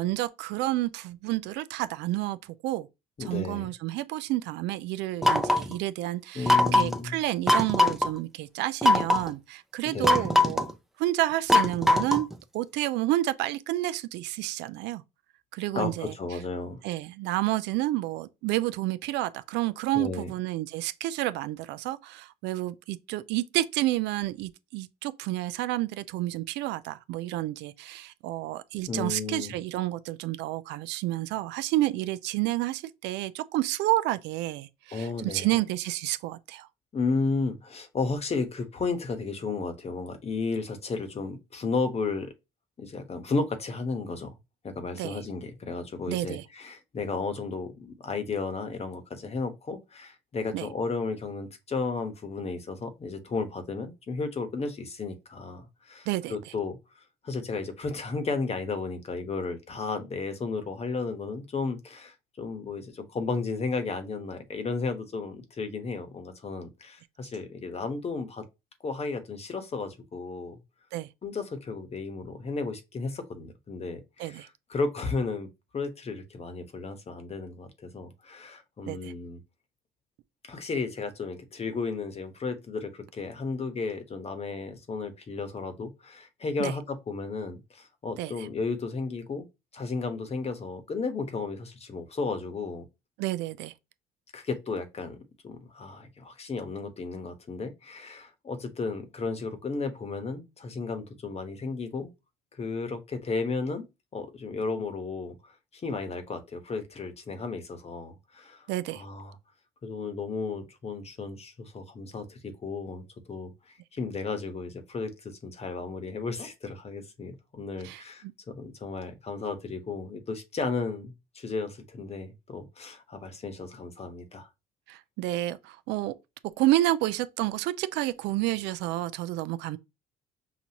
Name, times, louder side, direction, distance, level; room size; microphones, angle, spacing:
voice 1, 0.0-2.9 3.2-10.7 11.0-12.3 12.5-15.0 15.5-16.1 16.8-36.7 44.9-45.2 46.1-46.4 50.5-50.7 56.1-56.4 70.9-71.1 74.2-74.5 78.9-79.1 86.6-86.7 88.2-88.5 93.2-93.7 108.7-109.0 117.8-118.3 124.9-126.1 126.6-129.8, right 16 dB, 75° right, 0.4 m, -30 dB
voice 2, 3.2-3.7 6.3-7.2 9.8-10.3 15.7-16.8 19.9-20.3 28.9-29.5 34.9-35.6 36.9-42.3 42.8-44.4 44.6-56.8 57.2-68.4 68.8-70.6 71.2-75.5 75.7-79.4 80.4-89.5 89.7-92.8 94.3-95.2 95.4-102.1 102.6-103.9 104.1-108.7 108.9-109.4 109.8-113.5 113.9-124.5, left 4 dB, 35° left, 1.1 m, -33 dB
sound 1, 5.2-5.7 6.5-7.0 7.5-8.1 8.8-9.3 10.0-10.7 11.5-12.3, left 2 dB, ahead, 0.6 m, -21 dB
5.9 x 2.6 x 2.9 m
supercardioid pair, 75°, 18 cm